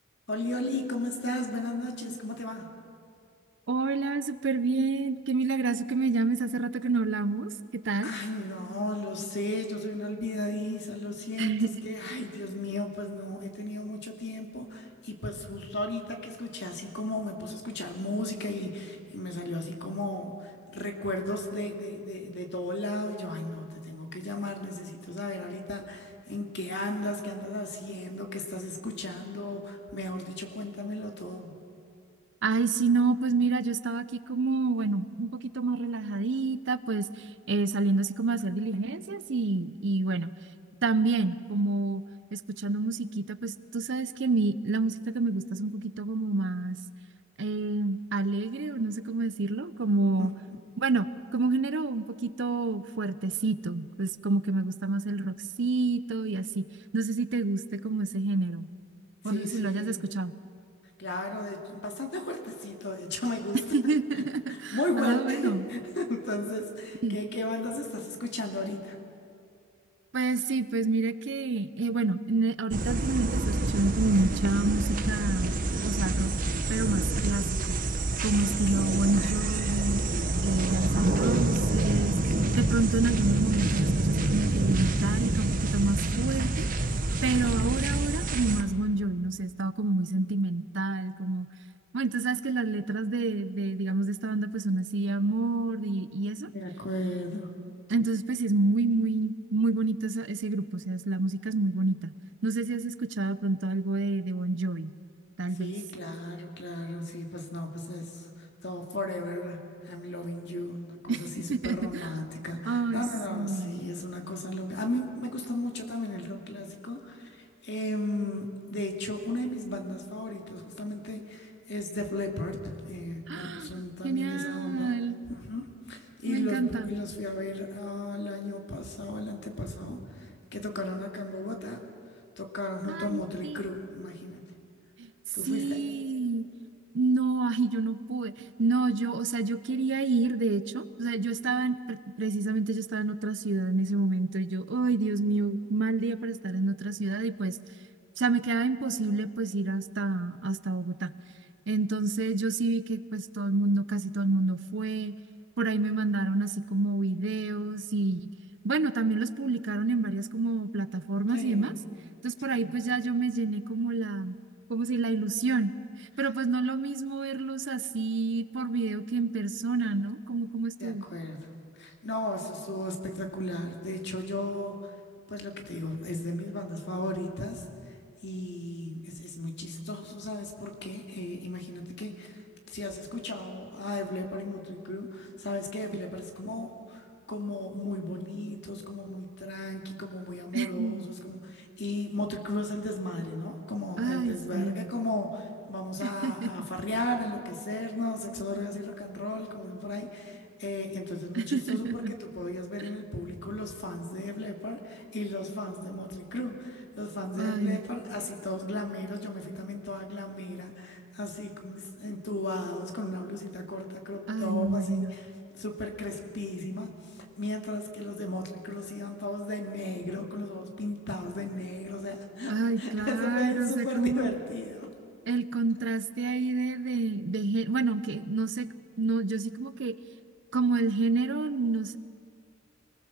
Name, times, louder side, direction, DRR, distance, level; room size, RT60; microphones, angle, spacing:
voice 1, 0.3-2.7 8.0-31.6 50.2-50.3 59.2-60.0 61.0-69.0 78.7-79.1 87.2-87.7 96.4-97.5 105.6-125.0 125.3-131.8 132.4-134.5 135.3-135.8 161.3-161.8 162.4-162.6 170.8-171.5 171.8-174.9 175.3-177.9 178.2-182.4 182.7-215.3 215.5-224.9, left 1 dB, 60° left, 4 dB, 2.3 m, -35 dB
voice 2, 3.7-8.1 11.4-11.7 32.4-40.3 40.8-42.0 42.3-46.8 47.4-50.3 50.8-56.7 56.9-58.7 59.2-60.3 63.7-65.6 67.0-67.2 70.1-76.3 76.7-77.8 78.2-80.0 80.4-82.2 82.5-86.7 87.2-91.5 91.9-96.5 97.9-102.1 102.4-104.9 105.4-105.7 111.1-111.2 111.5-112.1 112.7-113.0 113.3-113.8 123.3-125.2 126.3-126.9 132.9-133.6 135.0-135.1 135.5-136.5 136.9-147.6 148.2-151.1 151.7-155.1 155.6-158.3 158.6-161.7 162.2-164.4 164.7-165.7 166.0-171.0 190.5-191.0 194.0-194.9 196.0-196.5 201.3-202.1 202.8-202.9 207.4-207.8 214.3-215.1 222.5-224.4 225.3-228.7 229.0-230.0 230.5-232.0, right 3 dB, 60° right, 14 dB, 0.7 m, -28 dB
sound 1, 72.7-88.6, right 2 dB, 40° right, 1.0 m, -27 dB
25.5 x 19.5 x 7.3 m, 2.4 s
head